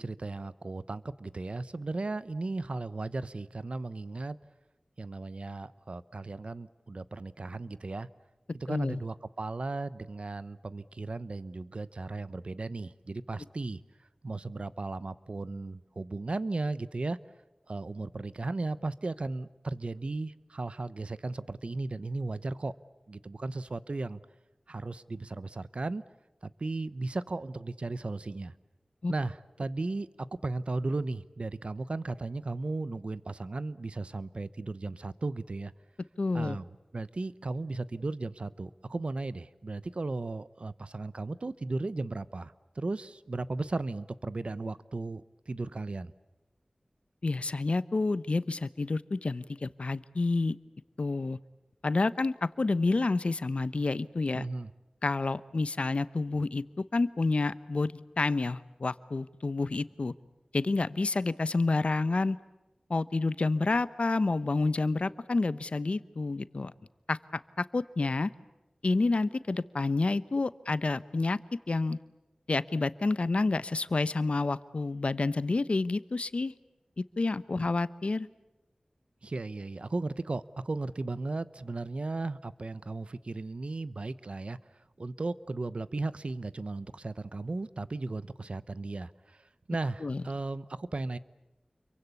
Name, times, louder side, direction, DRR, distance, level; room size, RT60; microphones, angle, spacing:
voice 1, 0.0-4.4 5.0-8.1 8.5-13.8 14.2-17.2 17.7-22.7 23.1-24.2 24.7-26.0 26.4-28.5 29.1-30.1 30.4-35.7 36.3-46.1 54.3-54.7 79.2-84.6 85.0-91.2, right 3 dB, 65° right, 16 dB, 0.9 m, -36 dB
voice 2, 8.7-9.0 29.0-29.1 36.2-36.6 47.2-50.6 51.0-51.4 51.8-54.4 55.0-56.6 56.9-60.1 60.5-62.4 62.9-66.7 67.1-68.3 68.8-71.4 71.7-72.0 72.5-76.5 77.2-78.3 90.0-90.2, left 3 dB, 70° left, 16 dB, 0.9 m, -29 dB
29.0 x 23.5 x 8.4 m, 1.0 s
wide cardioid pair, 45°, 2 cm